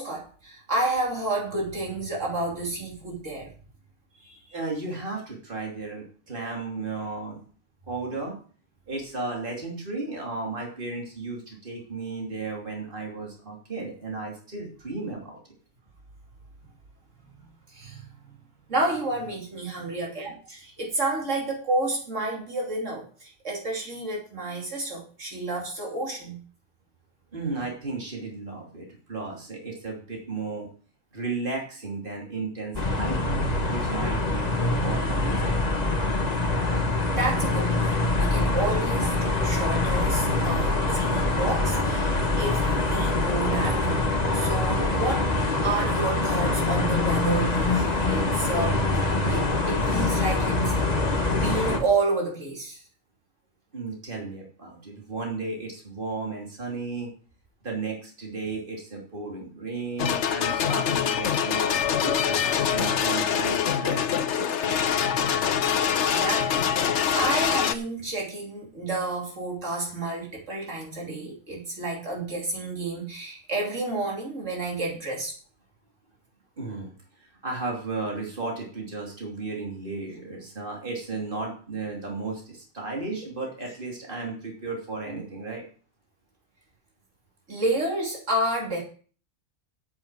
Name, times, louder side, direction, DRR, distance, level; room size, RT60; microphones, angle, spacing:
voice 1, 0.0-3.5 4.2-4.4 17.7-18.1 18.7-26.4 36.7-36.8 37.1-44.1 44.3-45.3 45.6-50.8 51.1-52.8 66.0-75.3 87.5-88.8, right 2 dB, 80° right, -2 dB, 3.4 m, -30 dB
voice 2, 4.5-7.4 7.9-8.3 8.9-15.4 27.3-30.7 31.1-35.5 53.7-57.1 57.6-64.1 64.3-65.0 76.6-85.6, right 3 dB, 45° right, 0 dB, 3.1 m, -34 dB
sound 1, 32.7-51.8, left 2 dB, 35° left, 1.5 m, -24 dB
sound 2, 60.0-67.8, left 8 dB, 70° left, 1.1 m, -24 dB
8.7 x 7.2 x 7.4 m, 0.42 s
omnidirectional pair, 1.3 m